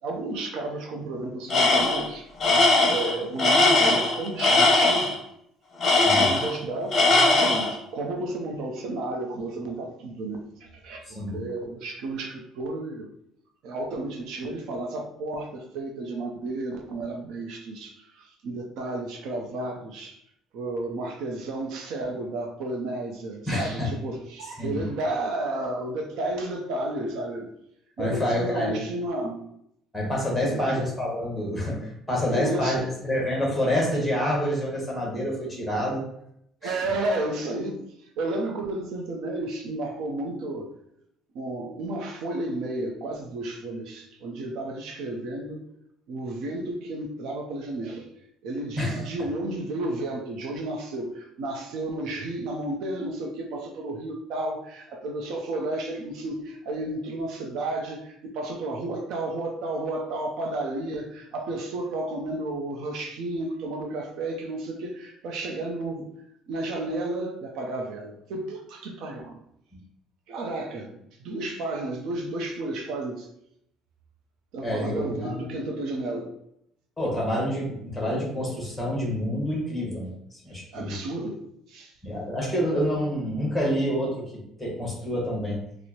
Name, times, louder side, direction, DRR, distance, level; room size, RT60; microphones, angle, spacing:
voice 1, 0.0-2.3 2.9-5.2 6.0-13.1 13.6-20.2 20.5-27.5 28.0-29.5 30.4-30.9 32.3-33.0 36.6-40.7 41.3-45.6 46.1-48.1 48.4-66.1 66.5-69.4 70.3-73.3 74.5-76.4 80.7-81.4 81.7-81.9, right 2 dB, 65° right, 2 dB, 0.5 m, -32 dB
Tools, 1.5-2.1 2.4-5.1 5.8-6.6 6.9-7.7, left 2 dB, 30° left, 0.7 m, -20 dB
voice 2, 5.9-6.3 11.1-11.4 23.5-23.9 24.6-24.8 28.0-28.8 29.9-36.0 36.6-36.8 48.8-49.1 74.6-75.5 77.0-80.1 80.4-81.0 82.0-84.2 84.6-85.6, equal, 5° left, -3 dB, 1.0 m, -27 dB
4.4 x 2.0 x 2.8 m, 0.74 s
cardioid pair, 160°, 0 cm